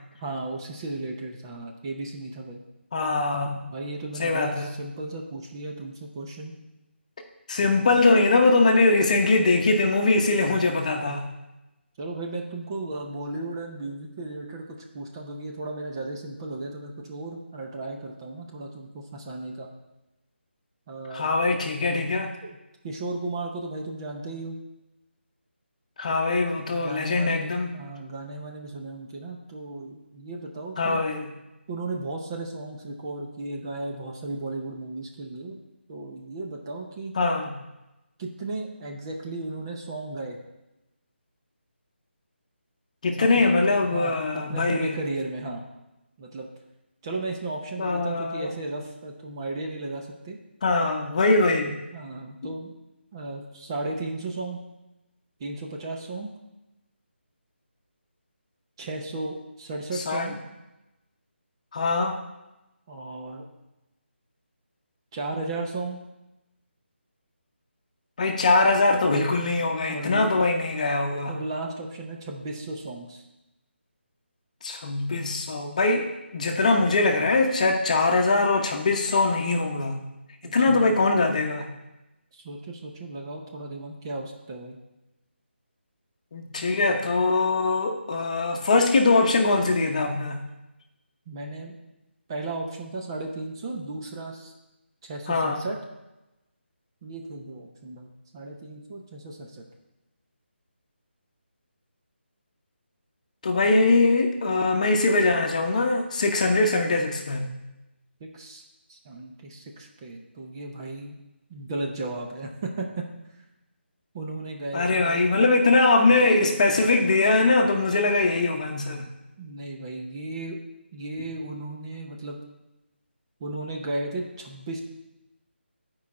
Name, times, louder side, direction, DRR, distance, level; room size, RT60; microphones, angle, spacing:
voice 1, 0.2-2.6 3.6-6.5 7.6-7.7 12.0-19.7 20.9-21.3 22.4-22.6 22.8-24.6 26.7-31.0 31.7-35.6 35.9-37.1 38.2-40.4 43.2-43.5 43.9-45.6 46.2-46.5 47.0-50.4 51.9-52.7 53.1-54.6 55.4-56.3 58.8-60.4 62.9-63.4 65.1-66.0 69.9-70.3 71.3-73.2 80.4-80.9 82.3-84.8 91.3-91.7 92.3-94.5 95.0-95.8 97.0-99.6 108.2-108.6 108.9-111.1 111.5-113.0 114.1-115.3 119.4-120.6 120.9-122.4 123.4-124.8, right 2 dB, 20° right, 1 dB, 0.8 m, -35 dB
voice 2, 2.9-3.6 4.2-4.7 7.5-11.2 21.1-22.3 26.0-27.7 30.8-31.3 37.2-37.5 43.0-44.9 47.8-48.5 50.6-51.8 60.1-60.3 61.7-62.2 68.2-71.3 74.6-76.1 76.3-80.0 80.5-81.7 86.3-90.4 95.3-95.6 103.4-107.4 114.7-119.0, left 3 dB, 35° left, 3 dB, 0.9 m, -22 dB
11.0 x 4.8 x 4.2 m, 0.97 s
figure-of-eight pair, 170°, 6 cm